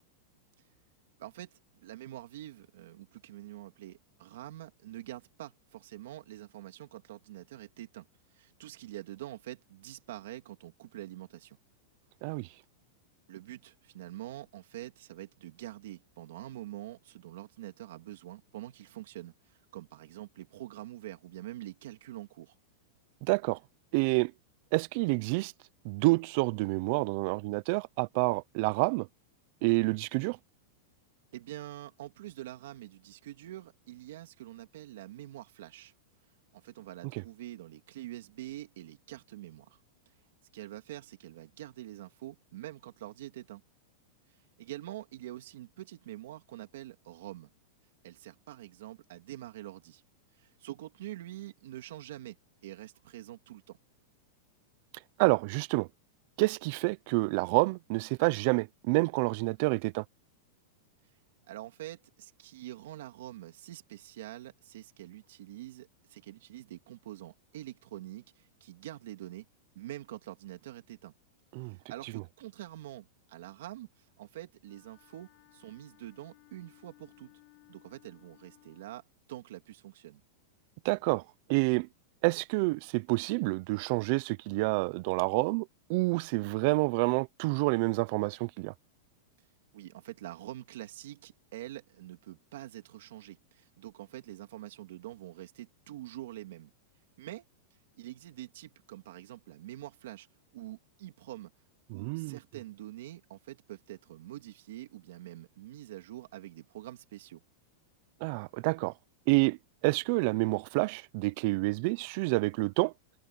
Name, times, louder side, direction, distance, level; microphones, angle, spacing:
voice 1, 1.2-8.0 8.3-11.6 13.3-22.5 31.3-35.9 36.5-39.8 40.5-43.6 44.6-47.5 48.0-50.0 50.3-52.4 52.6-53.8 61.5-69.5 69.7-71.1 71.6-77.3 77.7-80.2 89.7-96.7 97.2-97.4 98.0-100.3 100.5-101.5 101.9-107.4, right 14 dB, 65° right, 2.7 m, -45 dB
voice 2, 23.2-23.6 23.9-24.3 24.7-25.5 25.8-29.1 29.6-30.4 37.1-37.2 55.2-55.9 56.4-60.0 71.5-71.8 72.0-72.1 80.8-81.2 81.5-81.9 82.2-88.7 101.9-102.4 108.2-108.9 109.3-109.6 109.8-112.9, right 26 dB, 40° right, 0.3 m, -28 dB
Wind instrument woodwind instrument, 74.6-79.0, left 22 dB, 35° left, 3.9 m, -61 dB
supercardioid pair, 175°, 0 cm